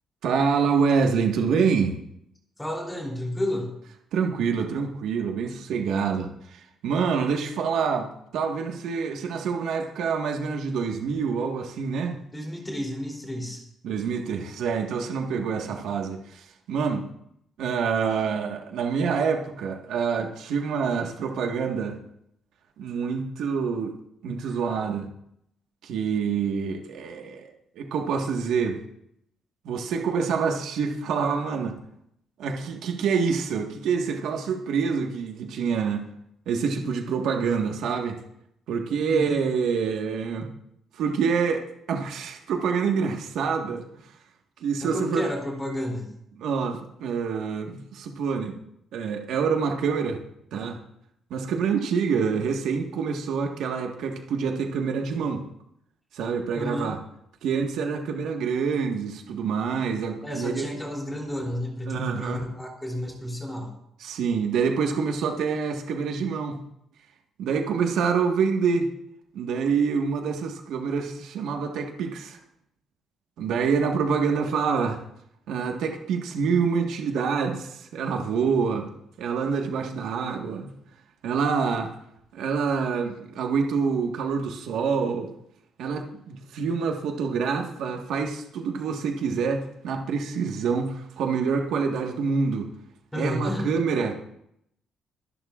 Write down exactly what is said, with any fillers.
Fala Wesley, tudo bem? Fala, Dani, tranquilo? Tranquilo, tranquilo, bem sossegado. Mano, deixa eu te falar, tava vendo que você, você nasceu na época mais ou menos de dois mil, algo assim, né? dois mil e três, dois mil e três. dois mil e três, é, então você não pegou essa fase. Mano, ah, na minha época, ah, tinha umas propaganda muito, muito zoada, que, é, que eu posso dizer? Você começava a assistir e falava, mano, o que, que, que é isso? O que, que é isso? Você ficava surpreso que, que tinha esse tipo de propaganda, sabe? Uhum. Porque, porque é uma propaganda engraçada que se Mas você como que era a for... propaganda? Ó, é, supone, é, era uma câmera, tá? Mas câmera antiga, recém começou aquela época que podia ter câmera de mão, sabe? Pra Aham. gravar. Porque antes era câmera grande e tudo mais. a- É, só tinha aquelas grandonas, né, preto e branco, Aham. a coisa mais profissional. Sim, daí depois começou a ter as câmeras de mão. Daí começaram a vender. Daí uma dessas câmeras se chamava TechPix. Daí na propaganda fala, ah, TechPix mil e uma utilidades. Ela voa, ela anda debaixo da água, ela, ela aguenta o calor do sol, ela filma, fotografa, faz tudo o que você quiser na precisão, com a melhor qualidade do mundo. É uma câmera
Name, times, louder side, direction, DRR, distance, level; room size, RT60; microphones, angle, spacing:
voice 1, 0.2-2.0 4.1-12.2 13.8-17.1 17.6-22.0 22.8-24.0 24.2-25.1 25.8-28.8 29.6-31.8 32.4-36.0 36.4-38.2 38.7-40.5 40.9-44.1 44.6-45.3 46.4-48.6 48.9-50.2 50.5-50.8 51.3-55.4 56.1-57.0 57.4-60.7 61.8-62.4 64.0-66.6 67.4-68.9 69.3-72.4 73.4-75.0 75.5-78.9 79.2-80.7 81.2-81.9 82.3-85.3 85.8-92.7 93.1-94.1, right 5 dB, 70° right, 2 dB, 1.5 m, -26 dB
voice 2, 2.6-3.7 12.3-13.7 39.1-39.4 44.8-46.1 56.5-56.9 60.2-63.7 93.1-93.7, left 1 dB, 5° left, 0 dB, 3.3 m, -31 dB
24.5 x 11.5 x 2.5 m, 0.75 s
cardioid pair, 165°, 0 cm